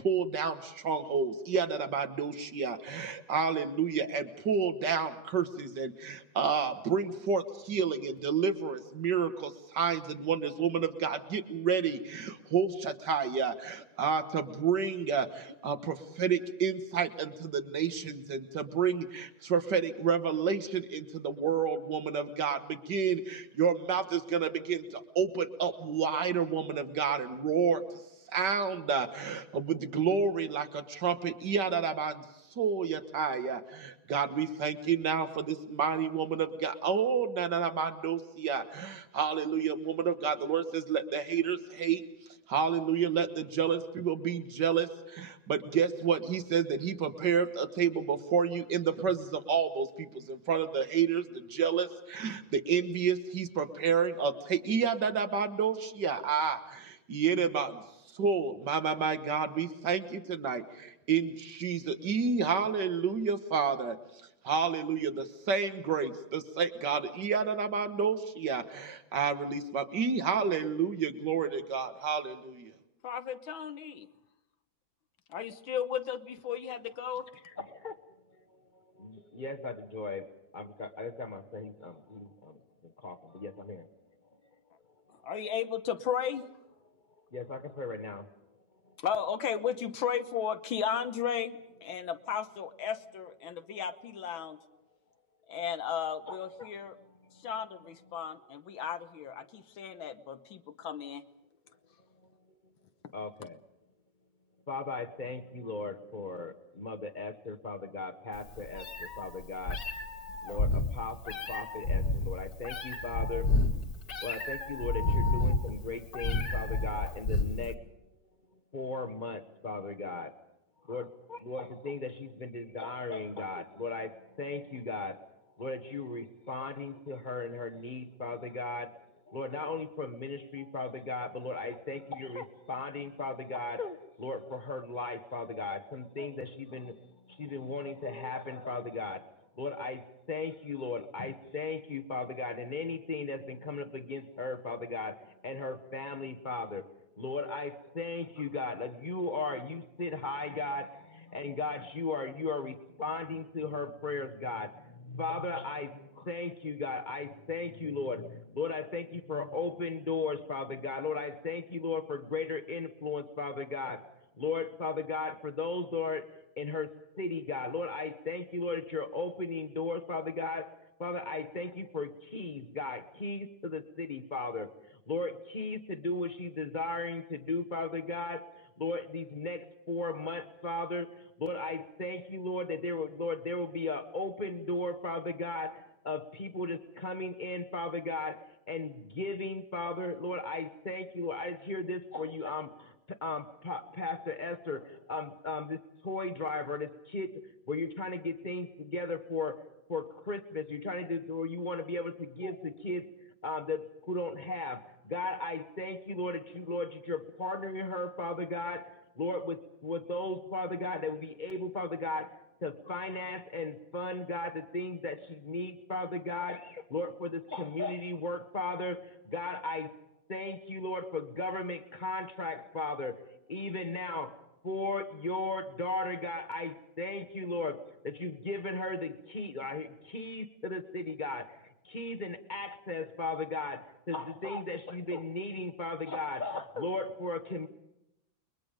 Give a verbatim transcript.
pull down strongholds. Hallelujah. And pull down curses and uh, bring forth healing and deliverance, miracles, signs, and wonders. Woman of God, get ready uh, to bring uh, a prophetic insight into the nations and to bring prophetic revelation into the world, woman of God. Begin, your mouth is going to begin to open up wider, woman of God, and roar to sound uh, with glory like a trumpet. God, we thank you now for this mighty woman of God. Oh, hallelujah, woman of God. The Lord says, let the haters hate. Hallelujah. Let the jealous people be jealous. But guess what? He says that he prepared a table before you in the presence of all those peoples, in front of the haters, the jealous, the envious. He's preparing a table. Ah, so, my, my, my God, we thank you tonight in Jesus. E, hallelujah, Father. Hallelujah. The same grace, the same God. I release my E, hallelujah. Glory to God. Hallelujah. Prophet Tony, are you still with us before you had to go? Yes, Doctor Joy. I've got, I just got my face um, um, coughing, but yes, I'm here. Are you able to pray? Yes, I can pray right now. Oh, okay. Would you pray for Keandre and Apostle Esther and the V I P lounge? And uh, we'll hear Shonda respond, and we out of here. I keep saying that, but people come in. Okay. Father, I thank you, Lord, for Mother Esther, Father God, Pastor Esther, Father God, Lord, Apostle, Prophet Esther, Lord. I thank you, Father. Lord, I thank you, Lord, that you're doing some great things, Father God, in the next four months, Father God. Lord, Lord, the thing that she's been desiring, God. Lord, I thank you, God. Lord, that you're responding to her and her needs, Father God. Lord, not only for ministry, Father God, but Lord, I thank you, you're responding, Father God, Lord, for her life, Father God. Some things that she's been she's been wanting to happen, Father God. Lord, I thank you, Lord. I thank you, Father God, and anything that's been coming up against her, Father God, and her family, Father. Lord, I thank you, God, that you are, you sit high, God, and God, you are, you are responding to her prayers, God. Father, I thank you, God. I thank you, Lord. Lord, I thank you for open doors, Father God. Lord, I thank you, Lord, for greater influence, Father God. Lord, Father God, for those, Lord, in her city, God. Lord, I thank you, Lord, that you're opening doors, Father God. Father, I thank you for keys, God, keys to the city, Father. Lord, keys to do what she's desiring to do, Father God. Lord, these next four months, Father. Lord, I thank you, Lord, that there will, Lord, there will be an open door, Father God, of people just coming in, Father God, and giving, Father. Lord, I thank you, Lord. I just hear this for you, um, um, pa- Pastor Esther, um, um, this toy driver, this kid, where you're trying to get things together for for Christmas. You're trying to do, or you want to be able to give to kids um, that who don't have. God, I thank you, Lord, that you, Lord, that you're partnering her, Father God, Lord, with with those, Father God, that will be able, Father God, to finance and fund, God, the things that she needs, Father God, Lord, for this community work, Father. God, I thank you, Lord, for government contracts, Father, even now for your daughter, God. I thank you, Lord, that you've given her the key, uh, keys to the city, God, keys and access, Father God, to the things that she's been needing, Father God, Lord, for a community.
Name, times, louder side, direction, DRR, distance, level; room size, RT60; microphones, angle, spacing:
voice 1, 0.0-28.0 28.3-32.2 32.6-42.0 42.5-57.8 58.1-64.0 64.4-72.7, right 6 dB, 60° right, 8 dB, 1.9 m, -30 dB
voice 2, 73.0-74.1 75.3-77.6 85.2-86.5 89.0-94.6 95.5-97.0 97.4-101.2, left 8 dB, 85° left, 10 dB, 1.9 m, -35 dB
voice 3, 77.6-78.0 78.5-78.6 78.9-83.9 87.3-88.3 96.3-96.7 103.1-103.6 104.7-109.8 110.4-113.5 114.2-117.8 118.7-120.3 120.9-125.2 125.6-128.9 129.3-136.9 137.3-139.3 139.6-164.1 164.4-170.7 171.0-174.7 175.1-178.5 178.8-197.4 197.7-199.6 199.9-203.1 203.4-212.4 212.6-220.0 220.3-223.2 223.5-231.6 231.8-237.7, left 3 dB, 30° left, 8 dB, 1.0 m, -36 dB
Meow, 108.4-117.7, left 3 dB, 60° left, 2.4 m, -30 dB
29.5 x 22.5 x 5.2 m, 0.87 s
omnidirectional pair, 2.1 m